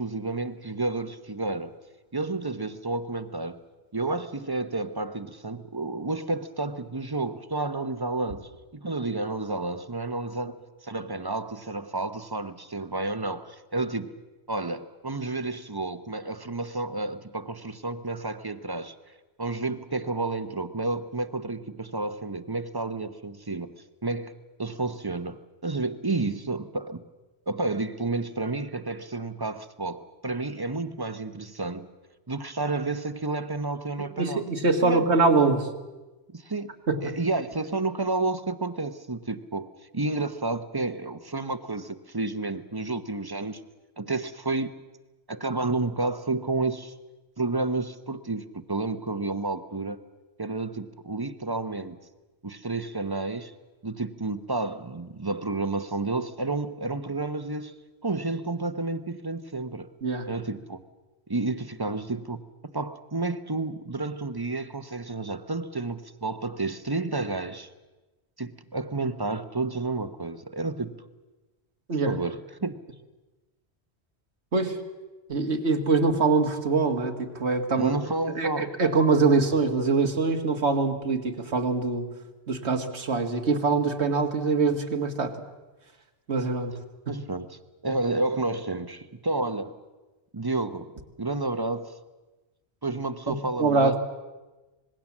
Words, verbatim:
exclusivamente jogadores que jogaram. E eles muitas vezes estão a comentar, e eu acho que isso é até a parte interessante, o, o aspecto tático do jogo. Estão a analisar lances. E quando eu digo analisar lances, não é analisar se era penalti, se era falta, se o árbitro esteve bem ou não. É do tipo, olha, vamos ver este gol, como é- a formação, a, tipo, a construção começa aqui atrás. Vamos ver porque é que a bola entrou, como é, como é que a outra equipa estava a defender, como é que está a linha defensiva, como é que eles funcionam. Estás a ver? E isso, pá, opá, eu digo pelo menos para mim, que até percebo um bocado de futebol, para mim é muito mais interessante do que estar a ver se aquilo é penalti ou não é Isso, penalti. isso é só no canal onze. Sim, é, e yeah, isso é só no canal onze que acontece, tipo, e engraçado que é- foi uma coisa que felizmente nos últimos anos até se foi acabando um bocado foi com esses programas esportivos, porque eu lembro que havia uma altura que era do tipo, literalmente, os três canais, do tipo, metade da programação deles eram, eram programas desses com gente completamente diferente sempre. Yeah. Era tipo, e, e tu ficavas tipo, epá, como é que tu durante um dia consegues arranjar tanto tempo de futebol para teres trinta gajos tipo, a comentar todos a mesma coisa? Era tipo, por Yeah. favor. Pois, e, e- e depois não falam de futebol, né? Tipo, é, o que estava Não falam é, só. é, é como as eleições. Nas eleições não falam de política, falam do- dos casos pessoais. E aqui falam dos penaltis em vez dos esquemas táticos. Mas pronto. Mas pronto, é, é o que nós temos. Então, olha, Diogo, grande abraço. Depois uma pessoa fala Um melhor. abraço.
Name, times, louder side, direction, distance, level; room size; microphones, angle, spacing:
voice 1, 0.0-1.8 2.1-3.6 3.9-10.6 10.8-14.1 14.5-18.9 19.4-23.7 24.0-24.3 24.6-27.0 27.5-31.9 32.3-34.5 34.8-35.1 36.3-36.7 37.0-39.7 39.9-43.6 44.0-44.7 45.3-46.9 47.4-50.0 50.4-52.0 52.4-53.5 53.8-57.8 58.0-59.9 60.3-60.8 61.3-62.4 62.7-67.7 68.4-71.0 72.0-72.8 77.8-78.7 87.1-89.8 90.3-92.0 92.8-94.0, right 2 dB, 20° right, 0.9 m, -30 dB
voice 2, 34.2-35.7 36.9-37.0 60.0-60.3 71.9-72.1 74.5-74.8 75.3-77.9 78.3-82.1 82.5-85.4 86.3-86.7 87.1-87.2 93.3-93.9, right 4 dB, 85° right, 2.1 m, -24 dB
25.5 x 20.5 x 7.3 m
omnidirectional pair, 1.1 m